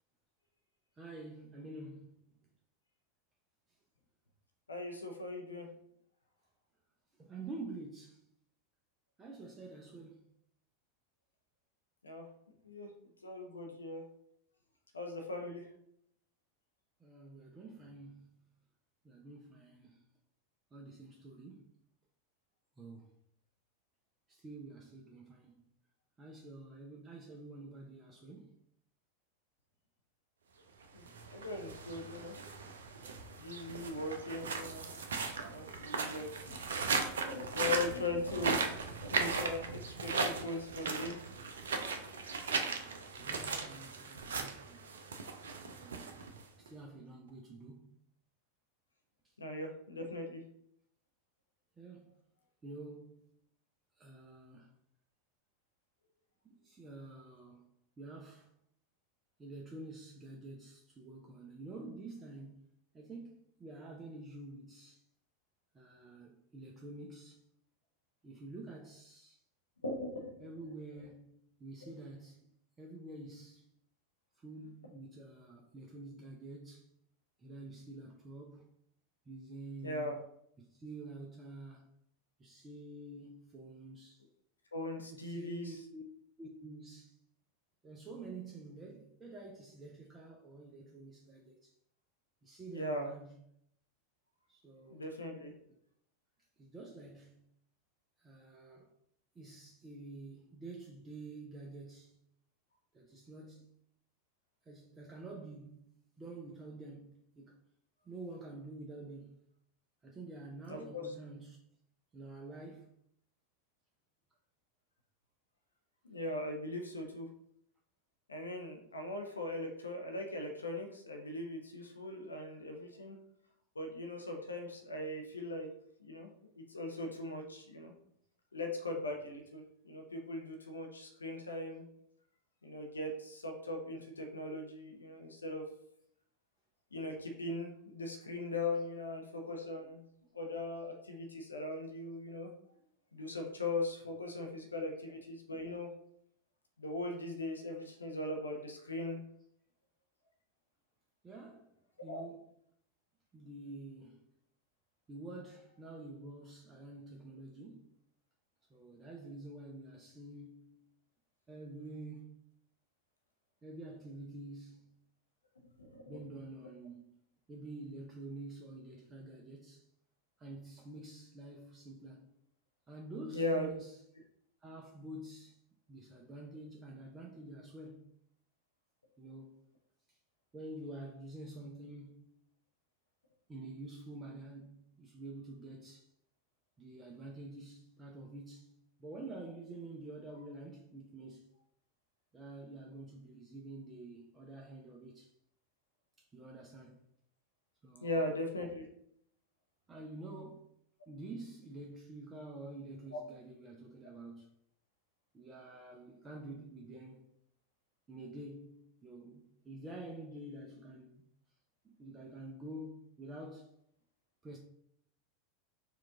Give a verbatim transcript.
Hi, continue. Hi Yusuf, how you doing? I'm doing great. How's your side as well? Yeah, yeah, it's all good here. How's the family? Uh, we are doing fine. We are doing fine. All the same story. Oh, still we are still doing fine. How's your every- how's everyone over there as well? Everyone is good, you know. Busy working, you know. Uh, We're trying to make uh, expectations for the week. Still have a long way to do. Nah, yeah, definitely. Yeah, you know, uh, see, uh, we have electronics gadgets to work on. You know, this time I think we are having issue with uh, electronics. If you look at everywhere, we see that everywhere is full with uh, electronic gadgets. Either you see laptop, using Yeah, you see router, you see phones, phones, you see T Vs. T Vs, and so many things. Whe- Whether it is electrical or electronics gadget, you see them Yeah, around. So definitely. it's just like uh, it's a day-to-day gadget that is not that that cannot be done without them. It, no one can do without them. I think they are now Of course. important in our life. Yeah, I believe so too. I mean, I'm all for electro. I like electronics. I believe it's useful and everything. But you know, sometimes I feel like you know it's also too much. You know, let's cut back a little. You know, people do too much screen time. You know, get sucked up into technology. You know, instead of you know keeping the screen down. You know, and focus on other activities around you. You know, do some chores, focus on physical activities. But you know, the world these days, everything is all about the screen. Yeah, you know, the the world now evolves around technology. So that's the reason why we are seeing every every activities being done on maybe electronics or electrical gadgets, and it makes life simpler. And those Yeah, things have both disadvantage and advantage as well. You know, when you are using something in a useful manner, you should be able to get the advantages part of it. But when you are using it the other way around, which means that you are going to be receiving the other end of it. You understand? yeah, So, definitely. and you know, this electrical or electronic gadget we are talking about, we are we can't do it with them in a day. You know, is there any day that you can you can, can go without pressing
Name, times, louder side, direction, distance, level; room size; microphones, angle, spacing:
voice 1, 0.9-2.4 7.2-8.2 9.2-10.3 17.0-18.5 19.0-20.1 20.7-21.7 22.8-23.2 24.3-25.7 26.2-28.6 43.1-44.9 45.7-46.2 46.6-48.0 49.2-49.3 51.8-52.1 52.6-53.2 54.0-54.7 56.4-58.5 59.4-62.6 62.9-65.1 65.7-67.5 68.2-69.4 70.4-72.5 72.8-73.7 74.4-76.9 77.4-78.7 79.3-80.2 80.8-81.9 82.4-84.2 84.9-86.0 86.4-87.2 87.8-91.7 92.4-93.5 94.5-95.1 96.6-97.4 98.2-98.9 99.3-102.2 102.9-103.7 104.6-107.6 108.1-109.5 110.0-111.6 112.1-113.0 138.7-138.9 151.2-151.7 152.0-152.5 153.3-154.3 155.1-157.9 158.7-160.9 161.5-162.4 163.6-165.0 166.1-167.2 167.5-169.9 170.4-172.2 172.9-174.1 174.6-175.6 175.9-178.1 179.2-179.6 180.1-180.2 180.5-182.4 183.5-186.1 186.8-191.5 192.3-195.3 196.2-197.0 197.8-198.5 199.9-200.7 201.1-204.5 205.3-207.2 208.1-211.2 211.8-213.7 214.4-214.6, right 2 dB, 20° right, 0.6 m, -48 dB
voice 2, 4.7-5.7 12.0-12.3 12.6-12.9 13.2-14.0 14.9-15.7 30.9-31.0 31.3-32.4 33.4-34.9 35.4-38.7 39.0-41.2 49.4-50.4 69.8-70.5 71.8-71.9 79.8-80.1 84.7-85.7 92.7-93.1 94.9-95.5 110.7-111.1 116.0-117.3 118.3-123.2 123.8-125.7 126.0-126.3 126.6-127.9 128.5-131.8 132.6-135.7 136.9-140.0 140.3-142.5 143.1-145.9 146.8-149.2 152.1-152.2 165.8-166.2 173.3-173.7 198.0-198.9 203.1-203.2, left 2 dB, 80° left, 0.6 m, -39 dB
sound 1, 31.0-46.7, right 4 dB, 70° right, 0.4 m, -38 dB
4.5 x 2.4 x 3.7 m
figure-of-eight pair, 85°, 0 cm